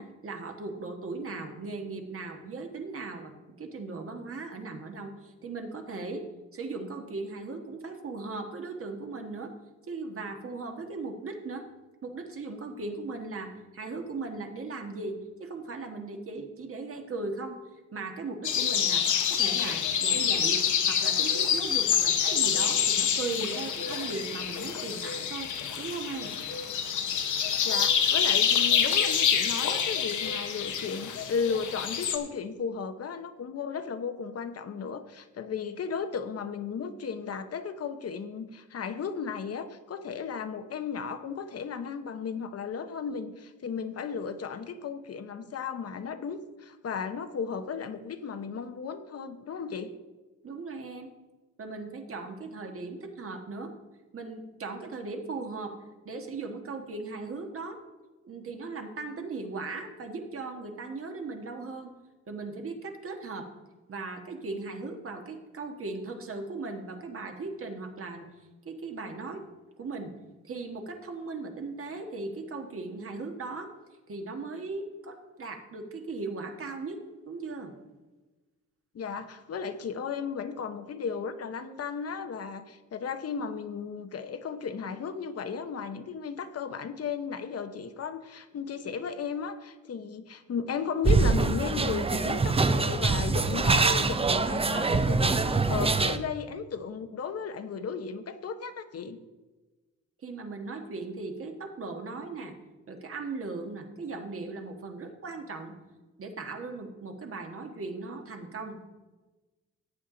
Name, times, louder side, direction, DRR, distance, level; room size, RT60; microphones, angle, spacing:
voice 1, 0.0-6.2 6.5-9.5 9.9-11.6 12.0-17.6 17.9-20.6 20.9-25.5 25.8-26.3 50.4-51.1 51.6-53.7 54.1-55.7 56.0-57.8 58.2-61.9 62.3-63.5 63.9-68.3 68.6-69.5 69.8-70.1 70.4-73.7 74.1-77.0 77.3-77.7 100.2-102.5 102.9-105.7 106.2-108.8, right 3 dB, 50° right, 4 dB, 1.4 m, -38 dB
sound 1, 18.4-32.2, left 8 dB, 85° left, 1.1 m, -27 dB
voice 2, 27.6-49.9 78.9-99.2, left 6 dB, 55° left, 9 dB, 0.8 m, -35 dB
sound 2, 91.0-96.2, right 4 dB, 20° right, 0.5 m, -24 dB
14.0 x 8.8 x 3.8 m, 1.2 s
cardioid pair, 120°, 30 cm